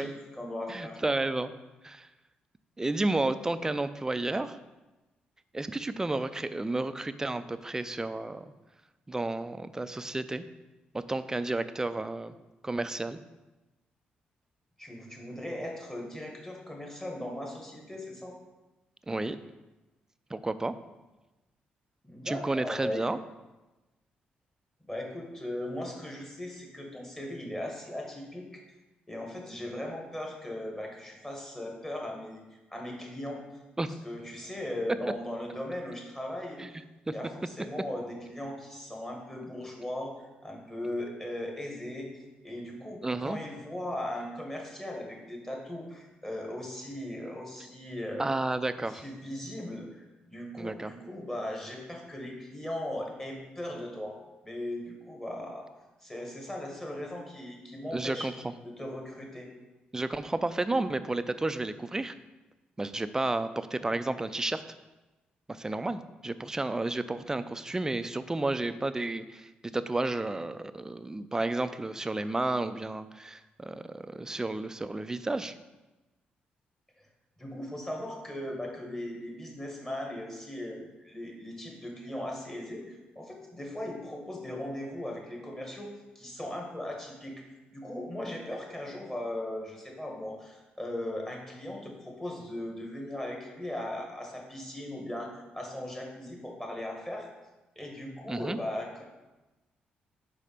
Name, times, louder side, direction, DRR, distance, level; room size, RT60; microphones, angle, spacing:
voice 1, 0.0-1.0 14.8-18.4 22.0-23.0 24.8-28.6 29.1-32.4 32.7-33.4 33.8-36.6 37.1-40.1 40.4-42.1 42.4-48.3 48.9-54.2 54.4-55.7 56.0-58.3 58.6-59.5 77.4-87.4 87.7-97.3 97.8-99.0, left 1 dB, 15° left, 0 dB, 1.8 m, -38 dB
voice 2, 0.7-1.5 1.8-2.1 2.8-4.6 5.5-8.5 9.1-10.5 10.9-12.3 12.6-13.2 19.1-19.4 20.3-20.7 22.3-23.2 33.8-33.9 36.6-36.7 37.1-37.2 43.0-43.4 48.2-49.0 50.6-50.9 57.9-58.5 59.9-62.1 62.8-64.6 65.5-75.5 98.3-98.6, right 2 dB, 15° right, 12 dB, 0.4 m, -31 dB
4.9 x 4.1 x 5.8 m, 1.1 s
supercardioid pair, 65°, 3 cm